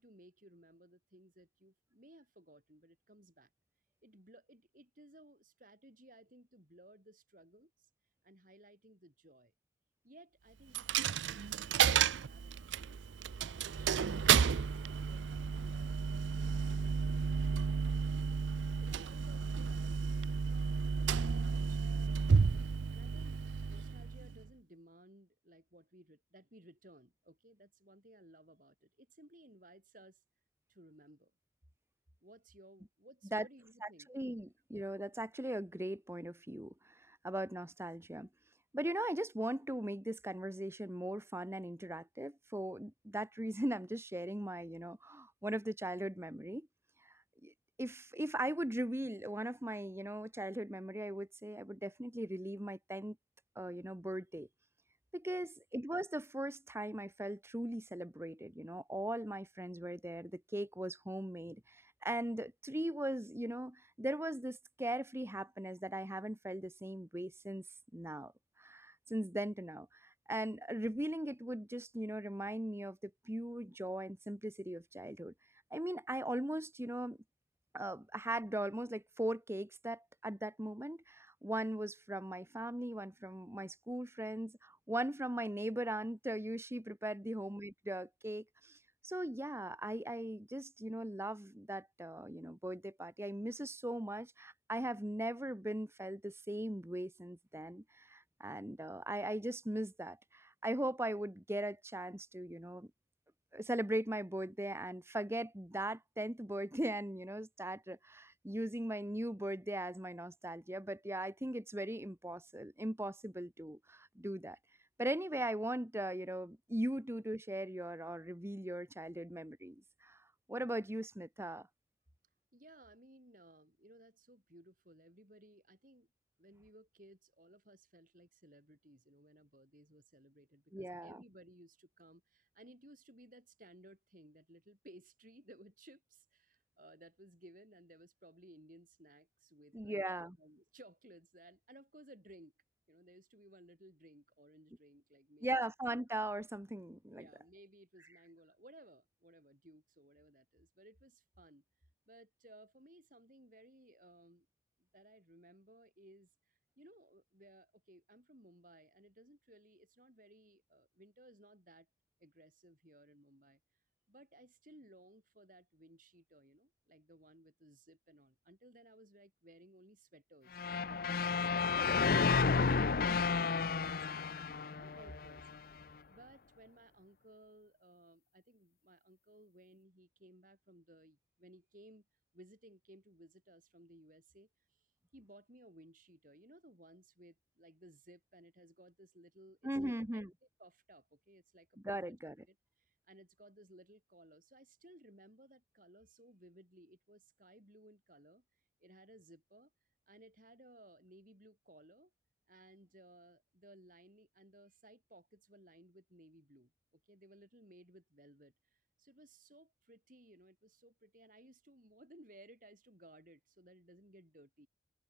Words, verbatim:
to make you remember the things that you may have forgotten, but it comes back. It, blur, it, it is a strategy, I think, to blur the struggles and highlighting the joy. Yet, I think this quiet wisdom that we have in our face is often misunderstood by those who are emotionally unavailable. It allows us to rise uh, above constant work. And I think nostalgia doesn't demand like what we re- that we return. Okay, that's one thing I love about it. It simply invites us to remember. What's your what's what do That's you think? actually, you know, that's actually a great point of view about nostalgia. But you know, I just want to make this conversation more fun and interactive. For that reason, I'm just sharing my, you know, one of the childhood memory. If if I would reveal one of my, you know, childhood memory, I would say I would definitely relive my tenth, uh, you know, birthday, because it was the first time I felt truly celebrated. You know, all my friends were there, the cake was homemade, and three was, you know, there was this carefree happiness that I haven't felt the same way since now, since then to now. And revealing it would just, you know, remind me of the pure joy and simplicity of childhood. I mean, I almost, you know, uh, had almost like four cakes that at that moment. One was from my family, one from my school friends, one from my neighbor aunt. Uh, you she prepared the homemade uh, cake. So yeah, i i just, you know, love that, uh, you know, birthday party. I miss it so much. I have never been felt the same way since then. And uh, i i just miss that. I hope I would get a chance to, you know, celebrate my birthday and forget that tenth birthday and, you know, start uh, using my new birthday as my nostalgia. But yeah, I think it's very impossible impossible to do that. But anyway, I want, uh, you know, you two to share your or reveal your childhood memories. What about you, Smitha? Yeah, I mean, um, you know, that's so beautiful. Everybody, I think when we were kids, all of us felt like celebrities, you know, when our birthdays were celebrated because Yeah. everybody used to come. And it used to be that standard thing, that little pastry, there were chips uh, that was given, and there was probably Indian snacks with kind of Yeah. um, chocolates and, and, of course, a drink. You know, there used to be one little drink, orange drink, like maybe Yeah, Fanta or something like yeah, that. maybe it was mango, la- whatever, whatever, Dukes or whatever that is. But it was fun. But uh, for me, something very um, that I remember is, you know, where, okay, I'm from Mumbai and it doesn't really, it's not very, uh, winter is not that aggressive here in Mumbai. But I still longed for that wind cheater, you know, like the one with the zip and all. Until then, I was like wearing only sweaters, you know, sweaters and jackets and jackets and whatever it was. But when my uncle, um, I think my uncle, when he came back from the, when he came visiting, came to visit us from the U S A, he bought me a wind cheater. You know, the ones with like the zip and it has got this little, it's like Mm-hmm. slightly puffed up, okay? It's like a Got puffer it, got it. jacket and it's got this little collar. So I still remember that color so vividly. It was sky blue in color, it had a zipper and it had a navy blue collar, and uh, the lining and the side pockets were lined with navy blue. Okay, they were little made with velvet. So it was so pretty, you know, it was so pretty. And I used to, more than wear it, I used to guard it so that it doesn't get dirty.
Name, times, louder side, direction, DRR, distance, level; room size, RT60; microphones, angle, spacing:
voice 1, 0.0-3.5 4.0-7.9 8.2-9.5 10.0-13.1 13.6-18.3 18.8-22.2 22.9-23.4 23.7-30.2 30.7-31.3 32.2-34.1 122.5-126.1 126.4-140.0 140.4-142.5 142.9-145.7 147.1-151.6 152.1-154.5 154.8-156.3 156.8-161.9 162.2-163.6 164.1-182.1 182.3-184.9 185.1-190.3 190.6-192.2 192.5-198.4 198.8-199.7 200.1-202.1 202.5-214.7, right 1 dB, 45° right, 7.5 m, -60 dB
Coin (dropping), 10.7-24.5, right 6 dB, 85° right, 0.5 m, -32 dB
voice 2, 34.1-38.3 38.7-46.7 47.0-47.1 47.4-47.5 47.8-53.2 53.5-54.5 55.1-67.6 67.9-68.3 68.6-75.3 75.7-77.2 77.7-88.8 89.0-102.9 103.5-114.6 115.0-120.2 120.5-121.7 130.7-131.2 139.7-140.4 145.4-147.3 189.6-190.3 191.8-192.3, right 1 dB, 15° right, 1.3 m, -39 dB
sound 1, 170.5-175.6, left 5 dB, 50° left, 0.5 m, -32 dB
open air
head